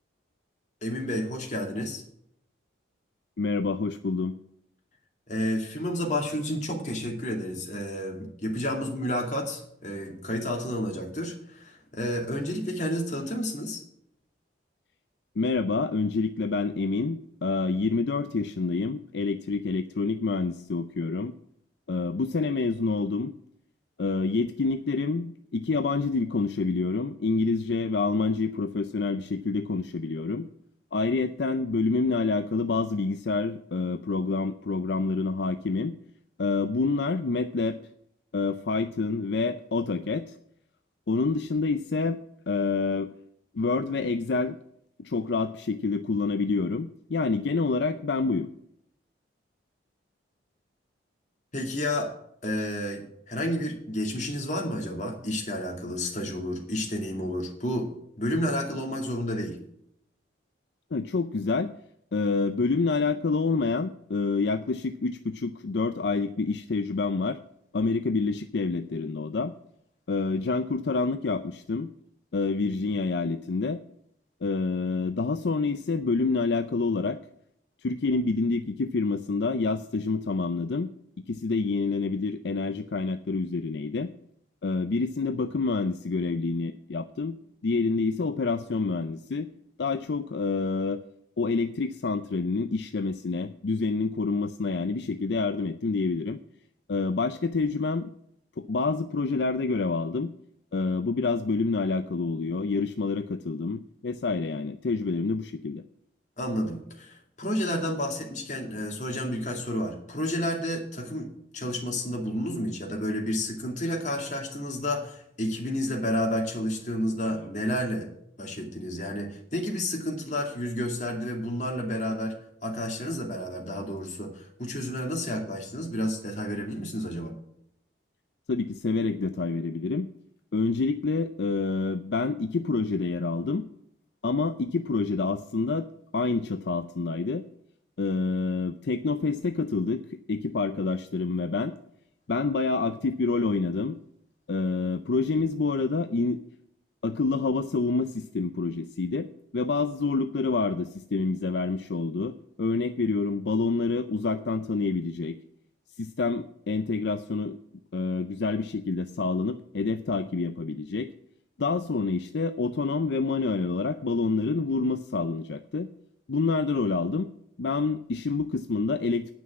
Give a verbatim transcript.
Emin Bey, hoş geldiniz. Merhaba, hoş buldum. Ee, firmamıza başvurunuz için çok teşekkür ederiz. Ee, yapacağımız mülakat e, kayıt altına alınacaktır. Ee, öncelikle kendinizi tanıtır mısınız? Merhaba, öncelikle ben Emin. Ee, yirmi dört yaşındayım. Elektrik elektronik mühendisliği okuyorum. Ee, Bu sene mezun oldum. Ee, Yetkinliklerim, iki yabancı dil konuşabiliyorum. İngilizce ve Almancayı profesyonel bir şekilde konuşabiliyorum. Ayrıyetten bölümümle alakalı bazı bilgisayar e, program programlarına hakimim. Ee, Bunlar MATLAB, e, Python ve AutoCAD. Onun dışında ise e, Word ve Excel çok rahat bir şekilde kullanabiliyorum. Yani genel olarak ben buyum. Peki ya e, herhangi bir geçmişiniz var mı acaba? İşle alakalı, staj olur, iş deneyimi olur. Bu bölümle alakalı olmak zorunda değil. Ha, çok güzel. Ee, Bölümle alakalı olmayan e, yaklaşık üç buçuk dört aylık bir iş tecrübem var. Amerika Birleşik Devletleri'nde o da. Ee, Can kurtaranlık yapmıştım e, Virginia eyaletinde. Ee, Daha sonra ise bölümle alakalı olarak Türkiye'nin bilindik iki firmasında yaz stajımı tamamladım. İkisi de yenilenebilir enerji kaynakları üzerineydi. Ee, Birisinde bakım mühendisi görevliğini yaptım. Diğerinde ise operasyon mühendisi. Daha çok e, o elektrik santralinin işlemesine, düzeninin korunmasına yani bir şekilde yardım ettim diyebilirim. Ee, Başka tecrübem bazı projelerde görev aldım. Ee, Bu biraz bölümle alakalı oluyor. Yarışmalara katıldım vesaire yani. Tecrübelerim de bu şekilde. Anladım. Projelerden bahsetmişken e, soracağım birkaç soru var. Projelerde takım çalışmasında bulundunuz mu hiç? Ya da böyle bir sıkıntıyla karşılaştığınızda ekibinizle beraber çalıştığınızda nelerle baş ettiniz? Yani ne gibi sıkıntılar yüz gösterdi ve bunlarla beraber, arkadaşlarınızla beraber daha doğrusu bu çözümlere nasıl yaklaştınız? Biraz detay verebilir misiniz acaba? Tabii ki severek detay verebilirim. Öncelikle e, ben iki projede yer aldım. Ama iki projede aslında aynı çatı altındaydı. E, Teknofest'e katıldık ekip arkadaşlarım ve ben. Ben bayağı aktif bir rol oynadım. E, Projemiz bu arada in- akıllı hava savunma sistemi projesiydi. Ve bazı zorlukları vardı sistemimize vermiş olduğu. Örnek veriyorum, balonları uzaktan tanıyabilecek, sistem entegrasyonu e, güzel bir şekilde sağlanıp hedef takibi yapabilecek. Daha sonra işte otonom ve manuel olarak balonların vurması sağlanacaktı. Bunlarda rol aldım. Ben işin bu kısmında elektrik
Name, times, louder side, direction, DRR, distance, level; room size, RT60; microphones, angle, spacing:
voice 1, 0.8-2.0 5.3-13.8 51.5-52.1 52.4-59.6 106.4-118.1 118.4-127.3, left 1 dB, 40° left, 1 dB, 2.5 m, -31 dB
voice 2, 3.4-4.4 15.4-21.3 21.9-23.3 24.0-30.5 30.9-36.0 36.4-37.8 38.3-40.4 41.1-42.2 42.5-43.1 43.5-44.6 45.0-48.5 60.9-61.7 62.1-67.4 67.7-69.5 70.1-71.9 72.3-73.8 74.4-77.2 77.8-80.9 81.3-84.1 84.6-87.4 87.6-89.5 89.8-91.0 91.4-96.4 96.9-98.1 98.6-100.3 100.7-105.8 128.5-130.1 130.5-133.6 134.2-135.9 136.1-137.5 138.0-141.7 142.3-144.0 144.5-146.4 147.0-149.3 149.5-155.4 156.0-157.6 157.9-161.1 161.6-165.9 166.3-167.3 167.6-169.3, left 4 dB, 70° left, 9 dB, 0.5 m, -27 dB
9.4 x 6.1 x 8.2 m, 0.71 s
head